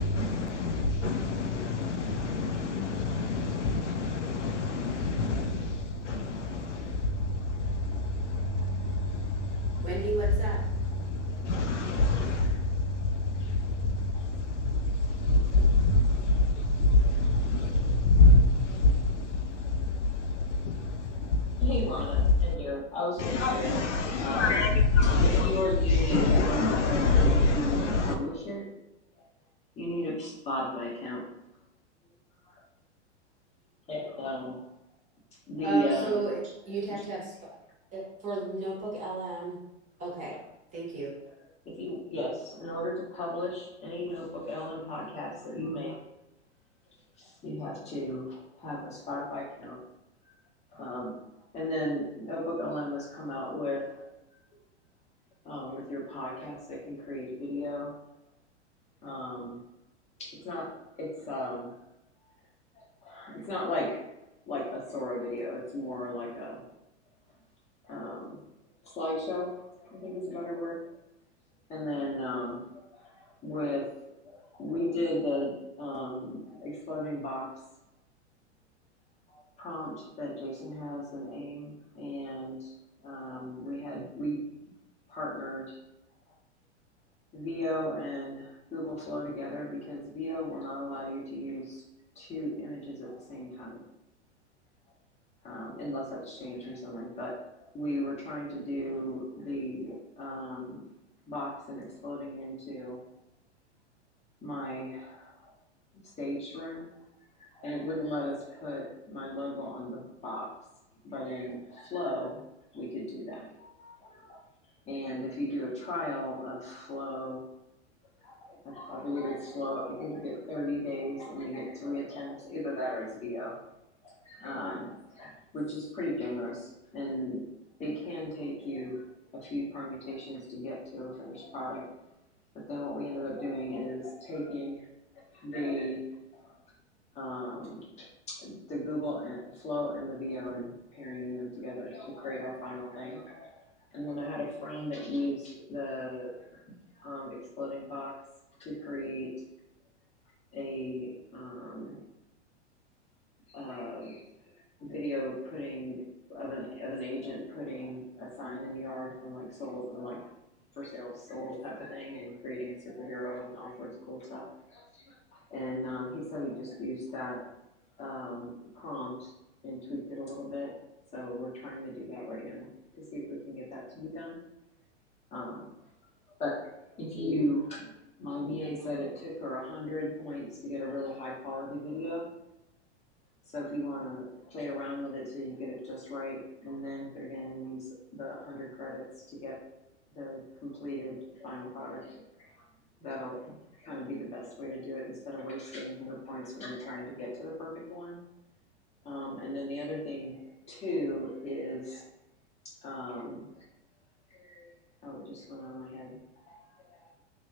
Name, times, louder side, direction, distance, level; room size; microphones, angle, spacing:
voice 1, 0.0-22.6 23.2-28.2, left 2 dB, 85° left, 0.5 m, -26 dB
voice 2, 9.8-10.6 35.6-36.4 36.7-37.5 37.9-39.6 40.0-40.3 40.7-41.1, right 3 dB, 20° right, 1.2 m, -33 dB
voice 3, 21.6-23.8 24.2-24.6 25.2-28.6 29.8-31.2 32.4-32.6 33.9-34.7 35.5-36.2 36.9-37.1 41.6-46.0 47.2-49.8 50.2-50.3 50.7-51.2 51.5-54.0 55.4-57.9 59.0-59.6 60.3-60.7 61.0-61.7 62.7-64.0 64.5-66.6 67.8-68.4 68.8-69.5 69.8-70.8 71.7-73.2 73.4-73.9 74.2-77.5 79.3-82.7 83.0-84.7 85.1-85.8 87.3-91.8 92.1-93.8 95.4-97.3 97.7-100.8 101.3-103.0 104.4-105.5 106.2-106.9 107.4-110.5 111.0-112.4 112.7-114.4 114.9-117.4 118.2-123.6 124.0-127.4 127.8-129.0 129.3-131.9 132.7-134.8 135.1-136.0 136.3-136.6 137.1-138.1 138.4-143.6 143.9-146.3 147.0-148.1 148.6-149.3 150.5-152.0 153.5-154.2 154.8-156.0 156.3-160.3 160.8-167.4 168.0-169.3 169.6-170.8 171.1-174.4 175.3-175.7 176.4-177.9 178.2-182.3 183.5-187.8 188.1-189.0 189.4-189.6 190.1-192.5 193.0-198.2 199.0-200.4 200.6-202.0 202.8-203.5 204.4-204.7 205.0-206.1 206.5-206.6 206.8-207.1, left 1 dB, 20° left, 1.1 m, -36 dB
3.1 x 2.7 x 2.4 m
figure-of-eight pair, 105°, 35 cm